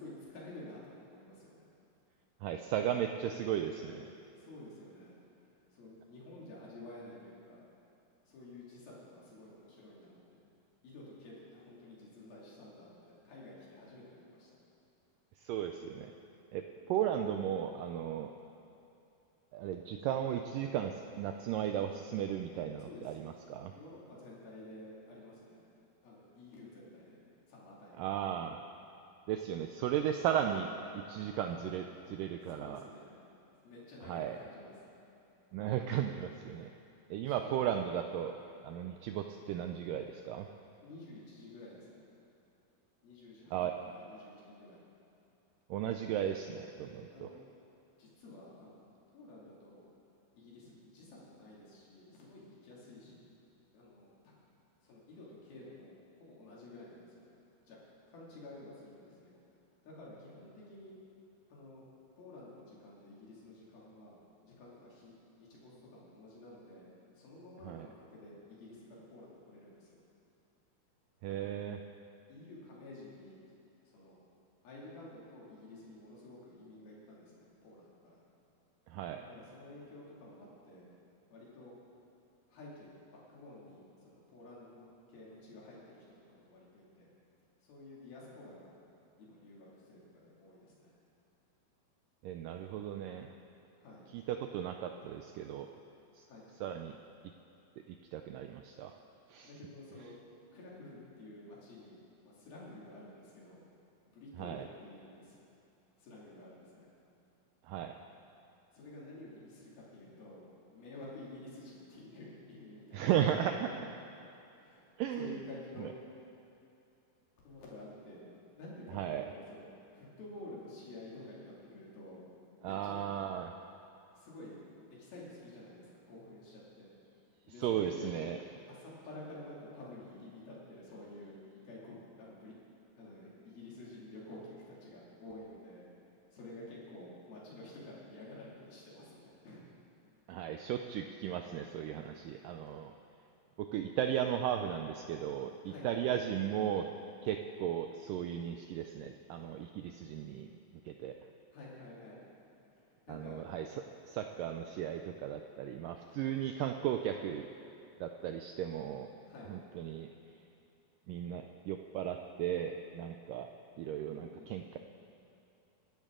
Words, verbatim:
はい、差がめっちゃすごいですね。そうですよね。その日本じゃ味わえないというか、そういう時差とかすごい面白いなって、緯度と経度って本当に実在したんだって、海外に来て初めて思いました。そうですよね。え、ポーランドも、あの、あれ、時間をいちじかん夏の間を進めるみたいなのってありそうです。ますか？ヨーロッパ全体でありますね。あの イーユー 全体でサマータイム。ああ、ですよね。それでさらにいちじかんずれ、ずれるから、そうですね。めっちゃ長くはい、感じます。長く感じますよね。え、今、ポーランドだと、あの、日没って何時ぐらいですか？にじゅういちじぐらいですね。にじゅうじはんあ、からにじゅういちじぐらい。同じぐらいですね、ロンドンと。あの、実は、あの、ポーランドとイギリスって時差もないですし、すごい行きやすいし、あの、たその緯度と経度もほぼ同じぐらいなんですよね。若干違いはするんですけど。だから基本的に、あの、ポーランドの時間とイギリスの時間は、時間とか日、日没とかも同じなので、そのままのはい。感覚でイギリスからポーランド来れるんですよ。へ イーユー 加盟時に、その、アイルランドとイギリスにものすごく移民が行ったんですね、ポーランドから。え、はい。だからその影響とかもあって、割と背景、バックボーンにそのポーランド系の血が入ってる人とかも割といて、そういうディアスポラが今留学生とかで多いですね。え、なるほどね。はい。聞いたことなかったですけど、はい。さらに行って行きたくなりました。だけど、そのクラクフっていう街に、まあ、スラングがあるんですけど、ブリトーはい。ニャっていうススラングがあるんですね。はい。それが何を意味するかっていうと、迷惑イギリス人っていう意味みたいな、そういう感じのね、ことがあって、なんでかっていうと、そはい。のフットボールの試合とかになってくると、めっちゃあすごいエキサイトするじゃないですか、興奮しちゃって。ー、で、そそうですれで、ね。朝っぱらからなんかパブに入り浸ってる、そういう外国、あのブリあのイギリス人旅行客たちが多いので、それが結構街の人から嫌がられたりしてますね。はい。しょっちゅう聞きますね、そういう話。あの、僕、イタリアのハーフなんですけど、イはい。タリア人も結構そういう認識ですね。あの、イギリス人に向けて。はいはいはい。なんか、あの、はい、ササッカーの試合とかだったり、まあ普通に観光客だったりしても、はい。本当にみんな酔っ払って、なんかいろいろなんか喧嘩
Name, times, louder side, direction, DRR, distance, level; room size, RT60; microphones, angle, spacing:
voice 1, 0.0-1.7 4.3-5.2 5.7-7.6 8.3-10.4 10.8-14.5 22.8-23.2 23.7-25.6 26.0-27.2 27.5-28.0 31.6-31.9 32.5-33.2 33.6-34.7 37.3-37.6 40.8-42.0 43.0-44.8 47.1-47.4 48.0-48.8 49.1-49.9 50.4-53.3 53.7-54.3 54.8-57.3 57.6-57.8 58.1-59.4 59.8-60.9 61.5-61.8 62.2-66.9 67.1-70.0 71.4-71.6 72.3-73.4 73.9-74.2 74.6-78.2 79.3-80.9 81.3-81.7 82.5-87.1 87.6-88.7 89.2-90.9 93.8-94.1 96.2-96.5 99.4-100.2 100.5-103.6 104.1-105.4 106.0-106.9 108.7-113.1 113.8-113.9 114.5-114.8 115.1-116.1 116.4-116.5 117.4-122.2 122.6-123.0 124.1-124.6 125.0-126.9 127.4-128.1 128.7-131.4 131.6-132.5 133.0-139.7 145.6-146.1 151.5-152.2 152.7-153.4 154.3-154.7 159.2-159.5 164.1-164.6, left 2 dB, 75° left, -6 dB, 4.3 m, -51 dB
voice 2, 2.4-4.1 15.4-16.1 16.5-18.3 19.5-23.7 28.0-28.6 29.3-31.8 32.1-32.8 34.0-34.4 35.5-36.7 37.1-38.3 38.6-40.5 43.5-43.7 45.7-47.3 67.7-67.9 71.2-71.8 78.9-79.2 92.2-93.3 94.1-95.7 96.2-96.3 96.6-97.0 97.9-98.9 99.3-99.5 104.4-104.7 107.6-107.9 112.9-113.7 115.0-115.4 115.8-115.9 118.9-119.3 122.6-123.5 127.6-128.4 140.3-142.9 143.7-146.9 147.2-150.5 150.9-151.1 153.1-153.7 154.1-157.5 158.0-159.1 159.5-160.1 161.1-163.5 163.8-164.8, right 10 dB, 80° right, 5 dB, 2.0 m, -35 dB
25.0 x 12.0 x 3.7 m, 2.7 s
omnidirectional pair, 4.4 m